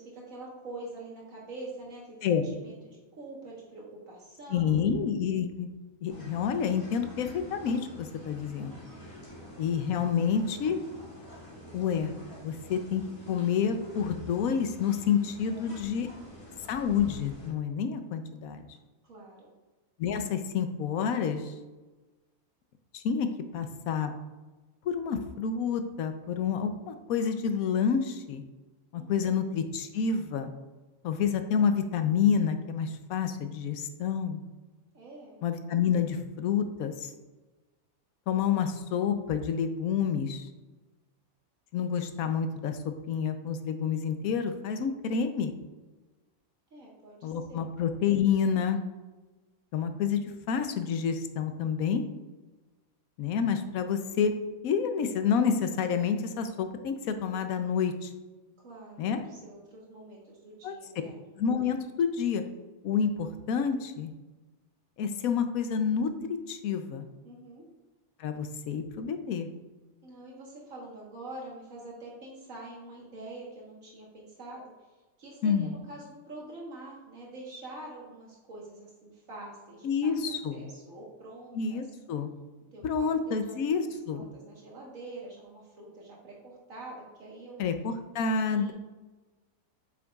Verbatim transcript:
fica aquela coisa ali na cabeça, né, aquele É. sentimento de culpa, de preocupação. Sim, e e e olha, entendo perfeitamente o que você está dizendo. E realmente, ué, você tem que comer por dois no sentido de saúde, não é nem a quantidade. Claro. Nessas cinco horas, tinha que passar por uma fruta, por um alguma coisa de lanche, uma coisa nutritiva, talvez até uma vitamina, que é mais fácil a digestão, É. uma vitamina de frutas, tomar uma sopa de legumes. Se não gostar muito da sopinha com os legumes inteiro, faz um creme. É, pode Coloca uma ser. proteína, é uma coisa de fácil digestão também, né, mas para você e nece não necessariamente essa sopa tem que ser tomada à noite, Claro, pode né. ser outros momentos do Pode dia, ser é. os momentos do dia. O importante é ser uma coisa nutritiva Uhum. para você e para o bebê. Não, e você falando agora me faz até pensar em uma ideia que eu não tinha pensado, que seria no Hum. caso programar, né, deixar algumas coisas, assim, fáceis, de fácil Isso, acesso ou prontas, isso. então eu posso Prontas, deixar coisas isso. prontas na geladeira, já uma fruta já pré-cortada, porque aí eu Pré-cortada. sim.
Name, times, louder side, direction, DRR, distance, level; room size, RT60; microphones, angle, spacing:
voice 1, 0.0-2.3 2.5-4.8 15.5-15.7 19.0-19.5 28.9-29.2 34.9-35.4 46.7-47.7 58.6-61.2 67.2-67.6 70.0-81.8 82.7-83.6 84.1-87.6 88.5-88.7, right 2 dB, 70° right, -3 dB, 1.7 m, -45 dB
voice 2, 4.5-5.7 6.0-8.8 9.6-10.8 11.7-12.1 12.4-16.1 16.7-18.6 20.0-21.5 22.9-23.3 23.5-24.1 24.8-28.4 28.9-30.5 31.0-34.4 35.4-37.1 38.3-40.5 41.7-45.5 47.2-48.8 49.7-52.1 53.2-54.3 54.6-58.1 59.0-59.2 60.6-60.7 61.4-62.4 62.8-64.1 65.0-67.1 68.2-69.5 75.4-75.7 79.8-80.7 81.5-82.3 82.8-84.3 87.6-88.7, left 7 dB, 75° left, 8 dB, 1.1 m, -28 dB
sound 1, 6.1-17.5, equal, 20° left, 2.2 m, -47 dB
8.3 x 6.2 x 2.4 m, 1.2 s
omnidirectional pair, 1.5 m